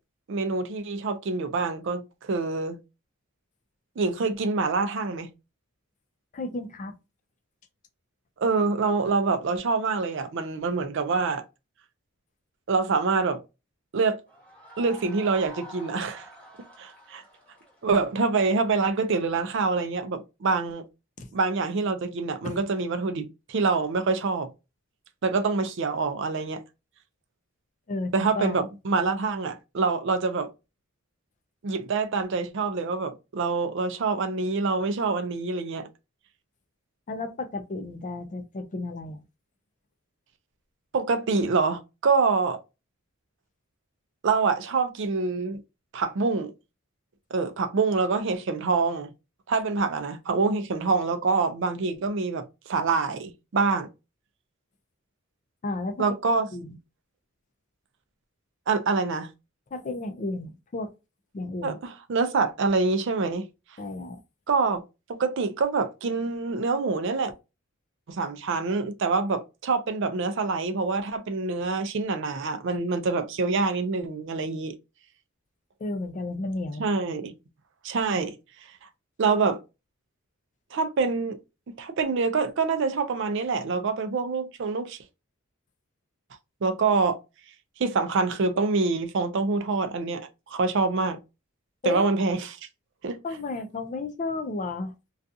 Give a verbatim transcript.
เมนูที่ชอบกินอยู่บ้างก็คือหญิงเคยกินหม่าล่าทั่งไหมเคยกินครับเออเราเราแบบเราชอบมากเลยอ่ะมันมันเหมือนกับว่าเราสามารถแบบเลือกเลือกสิ่งที่เราอยากจะกินอ่ะแบบถ้าไปถ้าไปร้านก๋วยเตี๋ยวหรือร้านข้าวอะไรเงี้ยแบบบางบางอย่างที่เราจะกินอ่ะมันก็จะมีวัตถุดิบที่เราไม่ค่อยชอบแล้วก็ต้องมาเคี่ยวออกอะไรเงี้ยเออแต่ถูกต้องถ้าเป็นแบบหม่าล่าทั่งอ่ะเราเราจะแบบหยิบได้ตามใจชอบเลยว่าแบบเราเราชอบอันนี้เราไม่ชอบอันนี้อะไรเงี้ย แล้วแล้วปกติจะจะจะกินอะไรอ่ะปกติเหรอ ก็เราอะชอบกินผักบุ้งเออผักบุ้งแล้วก็เห็ดเข็มทองถ้าเป็นผักอะนะผักบุ้งเห็ดเข็มทองแล้วก็บางทีก็มีแบบสาหร่ายบ้างอ่าแล้วถ้าเป็นอแล้วก็ย่างอื่นอะอะไรนะถ้าเป็นอย่างอื่นอะพวกอย่างอื่เอ่อนเนื้อสัตว์อะไรอย่างนี้ใช่ไหมใช่แล้วก็ปกติก็แบบกินเนื้อหมูเนี่ยแหละสามชั้นแต่ว่าแบบชอบเป็นแบบเนื้อสไลด์เพราะว่าถ้าเป็นเนื้อชิ้นหนาๆอะมันมันจะแบบเคี้ยวยากนิดนึงอะไรอย่างนี้ เออเหมือนกันเลยมันเหนียวใช่ใช่เราแบบถ้าเป็นถ้าเป็นเนื้อก็ก็น่าจะชอบประมาณนี้แหละแล้วก็เป็นพวกลูกชงลูกชิ้นแล้วก็ที่สำคัญคือต้องมีฟองเต้าหู้ทอดอันเนี้ยเขาชอบมากแต่เฮ้ยว่ามันแพง ทำไมเขาไม่ชอบวะ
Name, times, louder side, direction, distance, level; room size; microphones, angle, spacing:
voice 1, 0.3-2.8 4.0-5.3 8.4-11.4 12.7-13.4 13.9-14.2 14.8-16.3 16.8-17.2 17.8-20.8 21.3-24.5 25.2-26.6 28.1-30.5 31.6-35.9 40.9-42.6 44.2-45.6 45.9-46.5 47.3-49.1 49.5-53.9 56.0-56.5 58.7-59.3 61.6-63.5 64.5-64.8 65.1-67.3 68.1-74.7 76.8-77.3 77.8-78.4 79.2-79.6 80.7-81.4 81.7-85.0 86.6-87.2 87.8-90.2 90.5-91.2 91.8-92.6 93.0-93.2, right 4 dB, 55° right, 0.4 m, -26 dB
voice 2, 6.3-6.9 21.2-21.3 22.4-22.6 27.9-28.7 37.1-39.2 55.6-56.0 56.5-56.8 59.7-60.9 61.3-61.8 63.8-64.2 75.8-76.8 91.8-92.0 93.2-94.9, left 2 dB, 35° left, 0.4 m, -33 dB
sound 1, 14.3-19.0, equal, 5° left, 1.0 m, -47 dB
2.4 x 2.3 x 2.6 m
head